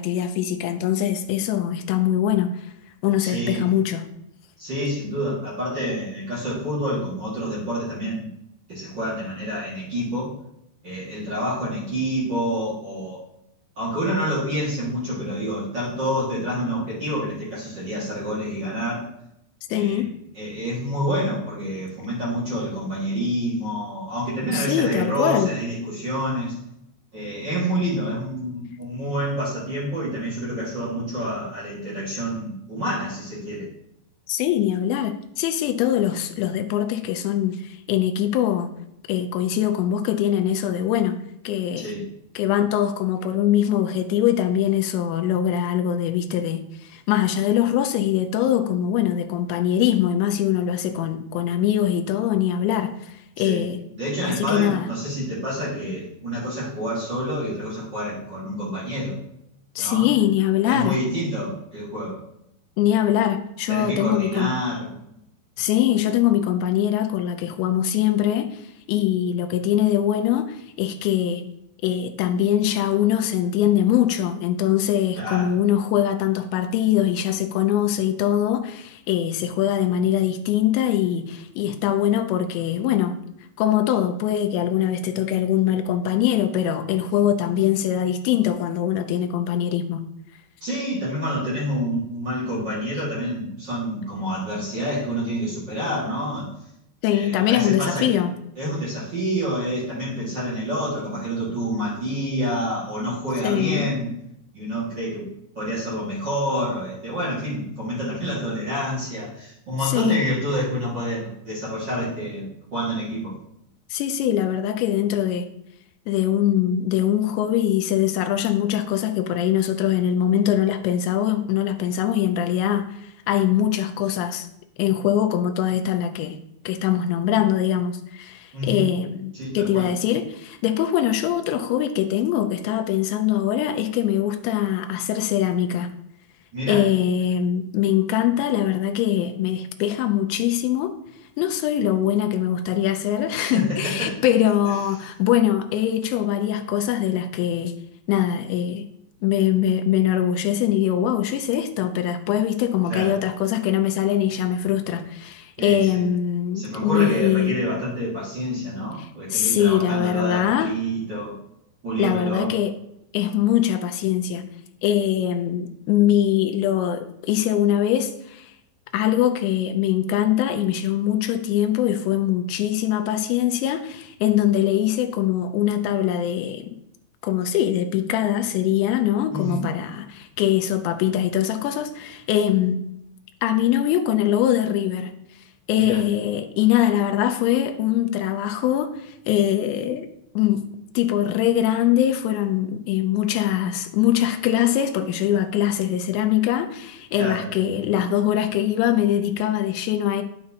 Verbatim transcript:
actividad física, entonces eso está muy bueno, uno se despeja Sí, mucho. sí, sin duda. Aparte, en el caso del fútbol, como otros deportes también que se juegan de manera en equipo, eh, el trabajo en equipo, o aunque uno no lo piense mucho, pero digo, estar todos detrás de un objetivo, que en este caso sería hacer goles y ganar, eh, Sí, eh, es muy bueno porque fomenta mucho el compañerismo, aunque también a veces sí, hay tal roces, hay cual. discusiones. Eh, es muy lindo, es un, un muy buen pasatiempo y también yo creo que ayuda mucho a, a la interacción humana, si se quiere. Sí, ni hablar. Sí, sí, todos los, los deportes que son en equipo, eh, coincido con vos que tienen eso de bueno, que, Sí, que van todos como por un mismo objetivo y también eso logra algo de, viste, de, más allá de los roces y de todo, como bueno, de compañerismo, y más si uno lo hace con, con amigos y todo, ni hablar. sí. Eh, De hecho, en el Así que pádel, no nada. sé si te pasa que una cosa es jugar solo y otra cosa es jugar con un compañero, Sí, ¿no? ni Es muy hablar, distinto el juego. ni hablar. Tenés Yo que tengo mi, com- coordinar. Sí, yo tengo mi compañera con la que jugamos siempre y lo que tiene de bueno es que eh, también ya uno se entiende mucho, entonces como Claro, uno juega tantos partidos y ya se conoce y todo, eh, se juega de manera distinta y, y está bueno porque, bueno, como todo, puede que alguna vez te toque algún mal compañero, pero el juego también se da distinto cuando uno tiene compañerismo. sí, también cuando tenés un, un mal compañero, también son como adversidades que uno tiene que superar, ¿no? Sí, Eh, a también es un veces pasa desafío. que es un desafío, es también pensar en el otro, capaz que el otro tuvo un mal día o no juega Sí. bien y uno cree que podría hacerlo mejor. Este, bueno, en fin, fomenta también la tolerancia, un montón de Sí. virtudes que uno puede desarrollar este, jugando en equipo. Sí, sí, la verdad que dentro de, de un, de un hobby se desarrollan muchas cosas que por ahí nosotros en el momento no las pensamos, no las pensamos y en realidad hay muchas cosas en juego como todas estas las que, que estamos nombrando, digamos. Ujú. Eh, Sí, ¿Qué tal te iba a cual. decir? Después, bueno, yo otro hobby que tengo, que estaba pensando ahora, es que me gusta hacer cerámica. Mira, Eh, me encanta, la verdad que me despeja muchísimo. No soy lo buena que me gustaría ser, pero bueno, he hecho varias cosas de las que, nada, eh, me, me, me enorgullecen y digo, wow, yo hice esto, pero después, viste, como que hay otras claro. cosas que no me salen y ya me frustra. Sí, Eh, sí. Se me ocurre que requiere me, bastante paciencia, ¿no? Porque tenés que ir sí, la trabajando de a verdad. poquito, La verdad puliéndolo. que es mucha paciencia. Eh, mi, lo hice una vez algo que me encanta y me llevó mucho tiempo y fue muchísima paciencia, en donde le hice como una tabla de, como sí, de picada sería, ¿no? Como Ujú. para queso, papitas y todas esas cosas, eh, a mi novio con el logo de River. Mira, Eh, y nada, la verdad fue un trabajo eh, mm, tipo re grande, fueron eh, muchas, muchas clases, porque yo iba a clases de cerámica en las claro. que las dos horas que iba me dedicaba de lleno a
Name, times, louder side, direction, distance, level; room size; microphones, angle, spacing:
voice 1, 0.0-2.7 3.0-4.1 19.7-20.1 24.5-25.5 34.3-38.7 39.1-41.9 42.4-53.8 54.2-54.9 59.8-61.0 62.8-64.6 65.6-71.5 71.8-83.2 83.6-90.1 97.0-98.3 103.4-103.9 109.8-110.2 113.9-115.5 116.1-124.5 124.8-126.4 126.7-135.9 136.7-140.9 141.4-147.8 148.1-148.9 149.2-157.6 159.3-160.7 162.0-162.7 163.1-164.5 164.8-168.5 168.9-176.7 177.2-182.8 183.4-185.1 185.7-190.1 190.4-190.7 191.0-200.2, left 11 dB, 90° left, 2.9 m, -22 dB
voice 2, 3.2-3.6 4.6-8.3 8.7-10.3 10.8-13.2 13.7-19.1 19.7-26.6 27.1-33.7 41.7-42.1 53.4-53.6 53.9-59.2 59.8-60.1 60.6-62.2 63.7-65.2 75.1-75.5 90.6-96.5 97.1-98.2 98.6-104.1 104.5-105.3 105.5-113.3 128.5-128.9 129.3-129.9 136.5-136.9 143.3-144.2 152.9-153.2 155.6-156.1 156.5-161.4 161.8-162.5 179.3-179.6 185.7-186.0 197.2-197.5, equal, 55° right, 1.2 m, -28 dB
9.5 x 7.0 x 2.8 m
omnidirectional pair, 5.0 m